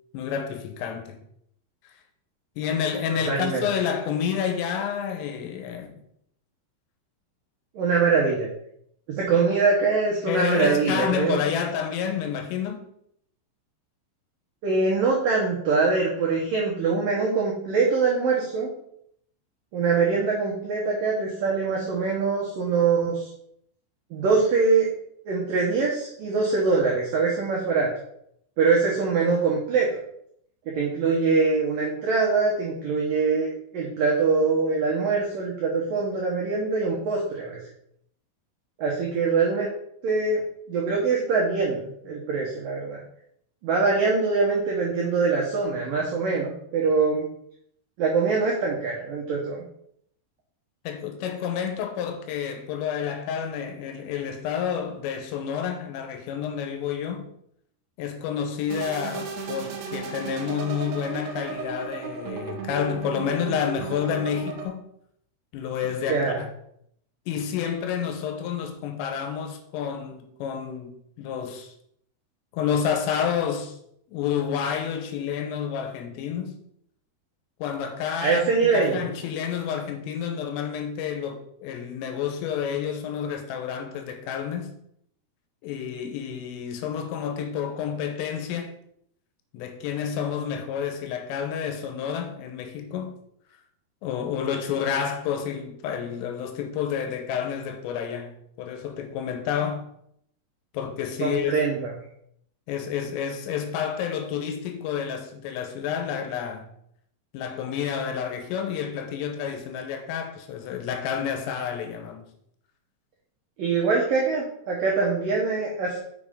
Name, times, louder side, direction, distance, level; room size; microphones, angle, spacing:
voice 1, 0.1-1.2 1.9-2.0 2.6-6.0 10.3-12.9 50.9-57.3 58.0-64.8 65.5-66.5 67.3-71.8 72.5-73.8 74.1-76.6 77.6-84.7 85.6-88.7 89.5-93.2 94.0-98.3 98.6-99.8 100.7-101.6 102.7-106.7 107.3-112.3, left 8 dB, 85° left, 3.5 m, -29 dB
voice 2, 3.1-3.7 7.7-8.5 9.1-11.5 14.6-18.7 19.7-23.3 24.1-24.9 25.3-27.9 28.6-30.0 30.7-37.6 38.8-39.7 40.0-40.4 40.7-43.0 43.6-47.3 48.0-49.6 66.1-66.4 78.2-79.0 101.2-101.9 113.6-116.0, right 4 dB, 90° right, 1.9 m, -23 dB
sound 1, 58.7-64.7, right 5 dB, 70° right, 2.8 m, -34 dB
6.8 x 6.4 x 3.6 m
omnidirectional pair, 5.8 m